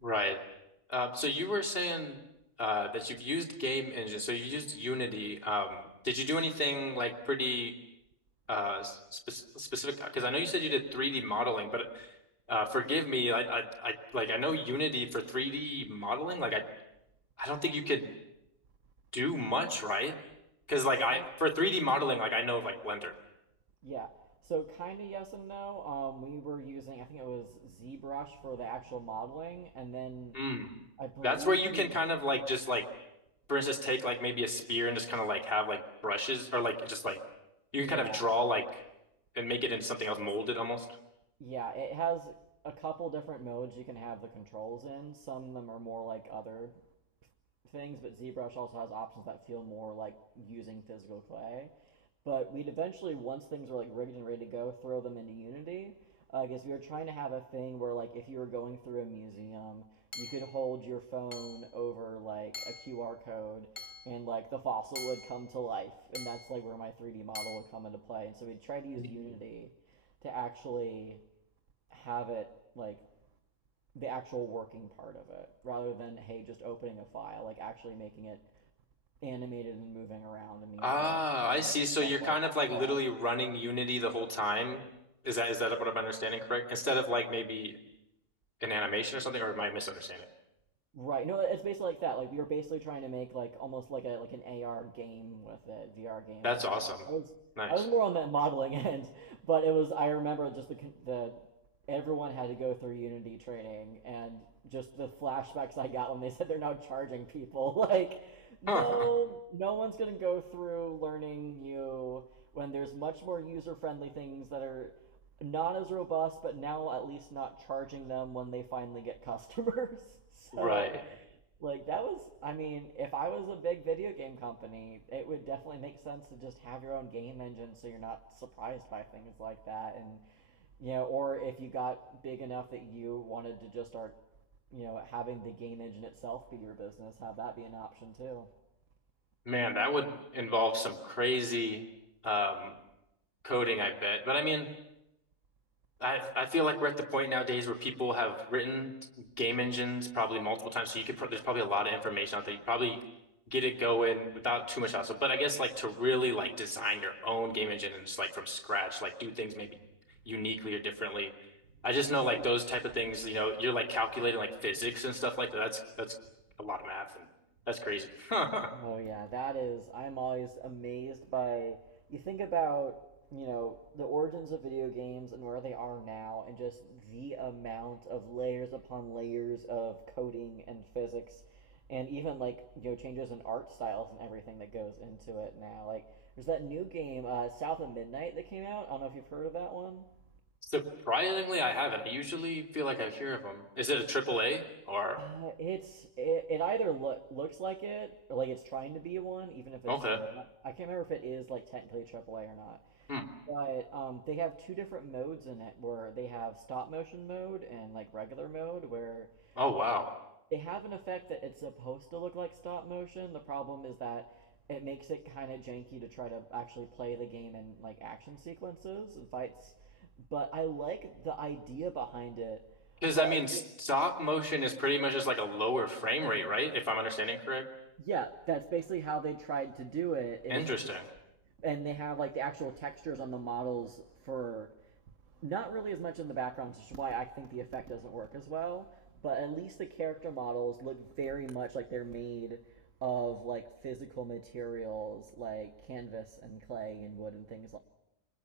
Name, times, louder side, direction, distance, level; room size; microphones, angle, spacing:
voice 1, 0.0-0.4 0.9-2.2 2.6-7.7 8.5-12.1 12.5-16.6 17.4-18.1 19.1-20.1 20.7-23.1 30.3-30.7 31.2-32.8 33.5-37.2 37.7-38.8 39.3-40.9 69.0-69.4 80.8-84.8 85.2-87.8 88.6-90.3 96.4-97.1 97.6-97.7 108.7-109.1 120.5-121.0 139.5-141.8 142.2-142.7 143.4-144.7 146.0-148.9 149.4-153.0 153.5-159.7 160.3-161.3 161.8-166.1 166.6-167.2 167.7-168.7 190.7-195.2 199.9-200.2 203.1-203.3 209.6-210.1 223.0-227.6 230.5-231.1, left 1 dB, 45° left, 3.1 m, -32 dB
voice 2, 24.4-30.3 31.0-31.9 37.8-38.2 41.4-42.3 42.6-46.7 47.7-51.7 52.3-55.9 56.3-59.8 60.2-63.7 64.1-69.7 70.2-71.2 71.9-72.5 72.7-73.0 73.9-78.4 79.2-81.2 81.5-81.7 82.0-82.3 82.7-83.0 90.9-97.3 97.7-101.4 101.9-112.2 112.5-114.9 115.4-121.2 121.6-134.1 134.7-138.5 162.3-162.5 168.8-171.8 172.1-173.0 173.3-190.0 195.2-203.1 203.5-209.6 210.5-222.6 223.1-223.6 228.0-230.9 231.6-234.7 235.4-238.9 239.2-242.6 243.0-247.8, right 7 dB, 70° right, 1.5 m, -38 dB
Hammer / Chink clink, 60.1-60.6 61.3-61.7 62.5-63.0 63.8-64.1 65.0-65.4 66.2-66.6 67.4-67.6, left 3 dB, 25° left, 1.2 m, -44 dB
29.0 x 25.0 x 7.2 m
omnidirectional pair, 1.4 m